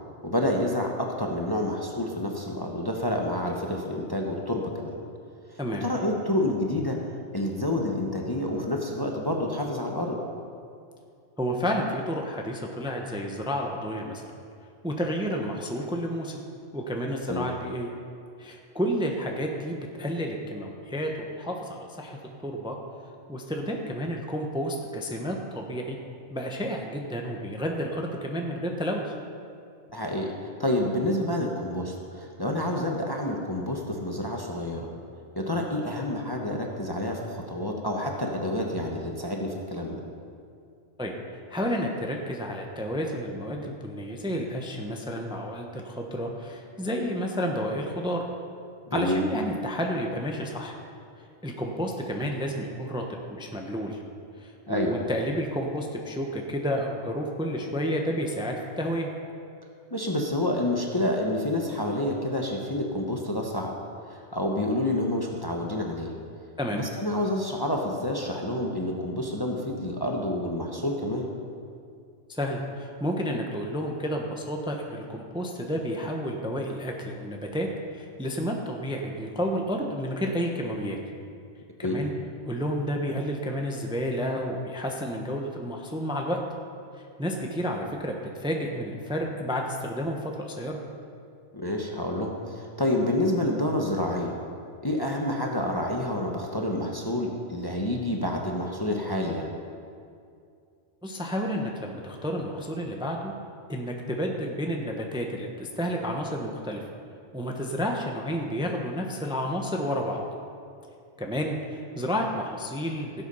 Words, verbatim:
وبدأ يزرع أكتر من نوع محصول في نفس الأرض، وده فرق معاه على فكرة في الإنتاج والتربة كمان. يا تمام. ترى إيه الطرق الجديدة اللي تزود الإنتاجية وفي نفس الوقت برضه تحافظ على الأرض؟ هو فعلا في طرق حديثة طلعت زي الزراعة العضوية مثلا، وتغيير المحصول كل موسم، وكمان الزراعة مفهوم. البيئية. كل الحاجات دي بتقلل الكيماويات وبتحافظ على صحة التربة. واستخدام كمان الكومبوست كسماد طبيعي بقى شائع جدا وبيغذي الأرض كمان من غير تلوث. ده حقيقي. طيب بالنسبة بقى للكompost، لو أنا عاوز أبدأ أعمل compost في مزرعة صغيرة، يا ترى إيه أهم حاجة أركّز عليها في الخطوات أو حتى الأدوات يعني اللي تساعدني في الكلام ده؟ طيب، حاول إنك تركز على توازن المواد البنية زي القش مثلا مع ورقة الخضراء، زي مثلا بواقي الخضار، علشان جميل. يعني التحلل يبقى ماشي صح. الكompost كمان لازم يكون رطب مش مبلول، أيوه. والتقليب الكompost بشوكة كده أو جاروف كل شوية ده بيساعد في التهوية. ماشي، بس هو المشكلة إن في ناس حواليّا كده شايفين الكompost ده صعب، أو بيقولوا لي إن هم مش متعودين عليه. بس تمام. أنا عاوز أش أعرف إزاي أشرح لهم إن الكompost ده مفيد للأرض والمحصول كمان. سهل، ممكن إنك تقول لهم كده ببساطة إن الكompost ده بيحول بواقي الأكل والنباتات لسماد طبيعي بيقوي الأرض من غير أي كيماويات. كمان جميل. قول لهم ده بيقلل كمان الزبالة وبيحسن من جودة المحصول مع الوقت. ناس كتير على فكرة بتتفاجئ من الفرق بعد استخدامه فترة قصيرة. ماشي هاقول لهم. طيب بالنسبة للدورة الزراعية، إيه أهم حاجة أراعيها وأنا باختار المحصول اللي هييجي بعد المحصول الحالي يعني؟ بص، حاول إنك لما تختار المحصول اللي بعده إنك تبدل بين النباتات اللي بتستهلك عناصر مختلفة، وما تزرعش نوعين بياخدوا نفس العناصر ورا بعض. كمان زراعة محاصيل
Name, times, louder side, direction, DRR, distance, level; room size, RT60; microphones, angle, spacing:
voice 1, 0.2-5.0 5.8-7.1 7.3-10.2 17.3-17.5 29.9-34.9 35.4-40.0 48.9-49.2 54.7-55.0 59.9-63.7 64.1-66.1 66.7-71.3 81.8-82.0 91.5-94.4 94.8-99.6, left 1 dB, 20° left, 0 dB, 1.0 m, -28 dB
voice 2, 11.4-14.2 14.8-16.4 16.7-17.9 18.4-21.1 21.4-22.8 23.3-26.0 26.3-29.1 41.0-48.2 48.9-50.8 51.4-54.0 54.4-59.1 66.6-66.8 72.3-81.0 81.8-82.1 82.4-86.4 86.9-90.8 101.0-103.3 103.7-106.8 107.3-110.2 111.2-113.2, equal, 5° right, 1 dB, 0.9 m, -31 dB
16.5 x 8.0 x 5.6 m, 2.4 s
omnidirectional pair, 1.3 m